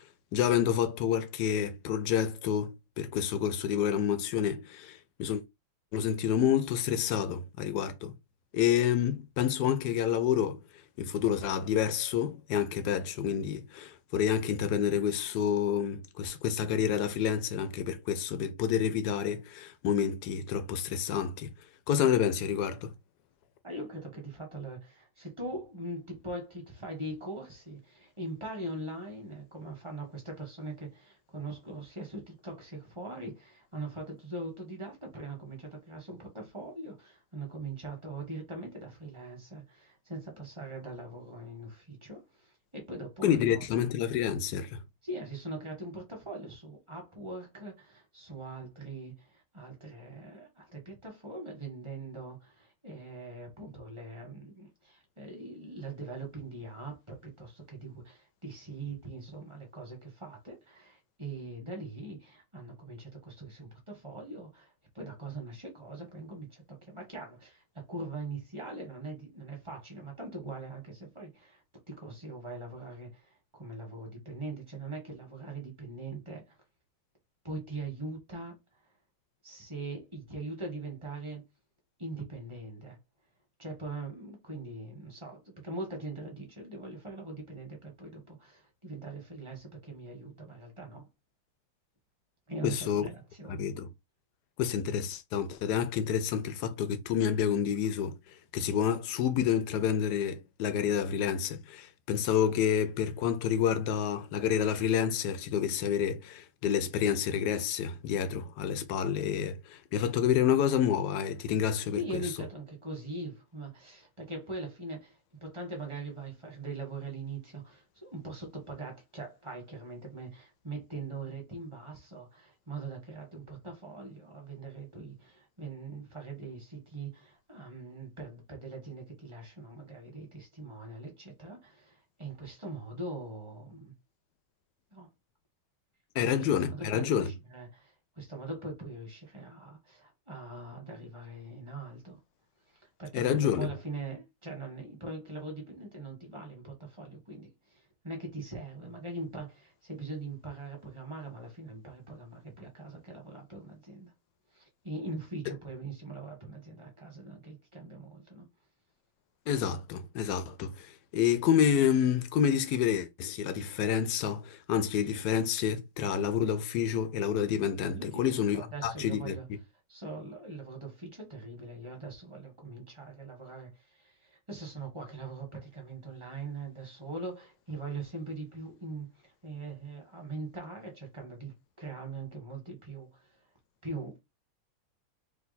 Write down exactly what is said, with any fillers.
Già avendo fatto qualche progetto per questo corso di programmazione, mi sono sentito molto stressato a riguardo e mm, penso anche che al lavoro in futuro sarà diverso e anche peggio, quindi vorrei anche intraprendere questo- questo- questa carriera da freelancer anche per questo, per poter evitare momenti troppo stressanti. Cosa ne pensi a riguardo? Ma io credo che di fatto l se tu, mhmm, ti poi ti ti fai dei corsi e impari online, come fanno queste persone che conosco sia su TikTok sia fuori, hanno fatto tutto autodidatta, poi hanno cominciato a crearsi un portafoglio, hanno cominciato direttamente da freelancer, senza passare dal lavoro in ufficio e poi dopo Quindi hanno direttamente da freelancer. sì, eh, si sono creati un portafoglio su Upwork, su altri altre altre piattaforme vendendo, ehm, appunto le mhmm, ehm, il la developing di app piuttosto che di w di siti, insomma le cose che fate. E da lì hanno cominciato a costruirsi un portafoglio e poi da cosa nasce cosa, poi han cominciato a chia ma chiaro, la curva iniziale non è di non è facile, ma tanto è uguale anche se fai tutti i corsi o vai a lavorare come lavoro dipendente, cioè non è che lavorare dipendente poi ti aiuta se i ti aiuta a diventare indipendente. Cioè poi, mhmm, quindi non so, perché molta gente lo dice: "De voglio fare lavoro dipendente per poi dopo diventare freelancer perché mi aiuta", ma in realtà no, è una Questo relazione. capito. Questo è interessante ed è anche interessante il fatto che tu mi abbia condiviso che si può subito intraprendere la carriera da freelancer. Pensavo che per quanto riguarda la carriera da freelancer si dovesse avere delle esperienze regresse dietro, alle spalle e mi ha fatto capire una cosa nuova e ti ringrazio per Sì, io ho iniziato questo. anche così, ma perché poi alla fine l'importante magari vai a fare dei lavori all'inizio s- un po' sottopagati, cioè vai chiaramente me- mettendo un rete in basso in modo da crearti un portafoglio, a vendere i tuoi, ven- fare dei siti um, per, per delle aziende che ti lasciano magari dei testimonial, eccetera. E in questo modo, no, Hai in questo ragione, modo hai puoi ragione. riuscire, in questo modo poi puoi riuscire a- a- ad arrivare in alto. Perché Hai poi dopo alla ragione. fine, cioè non il problema è che il lavoro dipendente non ti vale in portafoglio, quindi non è che ti serve. Magari impar- se hai bisogno di imparare a programmare, ma alla fine impari a programmare più a casa che a lavorare per un'azienda. In, in ufficio puoi benissimo lavorare per un'azienda a casa, non è che ti cambia molto, no? Esatto, esatto. E come, mh, come descriveresti la differenza, anzi le differenze tra lavoro da ufficio e lavoro da dipendente? Io Quali ti sono i dico, adesso vantaggi io di voglio, dirti? so, il il lavoro d'ufficio è terribile, io adesso voglio cominciare a lavorare, adesso sono qua che lavoro praticamente online da solo e voglio sempre di più in- eh, eh, aumentare cercando di crearmi anche molti più, più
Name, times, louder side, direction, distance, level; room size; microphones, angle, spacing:
voice 1, 0.3-5.4 5.9-8.1 8.5-10.6 11.0-21.5 21.9-22.9 43.2-44.8 92.6-93.0 93.5-93.9 94.6-98.2 98.5-112.2 136.2-137.3 143.1-143.7 159.5-169.3, left 9 dB, 70° left, 1.0 m, -28 dB
voice 2, 23.6-43.6 45.0-76.6 77.4-78.6 79.4-81.4 82.0-83.0 83.6-91.1 92.5-93.6 111.9-133.9 134.9-135.1 136.2-136.5 136.7-142.2 142.7-154.1 154.5-158.5 167.9-169.5 169.9-183.4 183.8-184.2, right 2 dB, 15° right, 1.3 m, -42 dB
3.4 x 2.8 x 4.0 m
omnidirectional pair, 2.2 m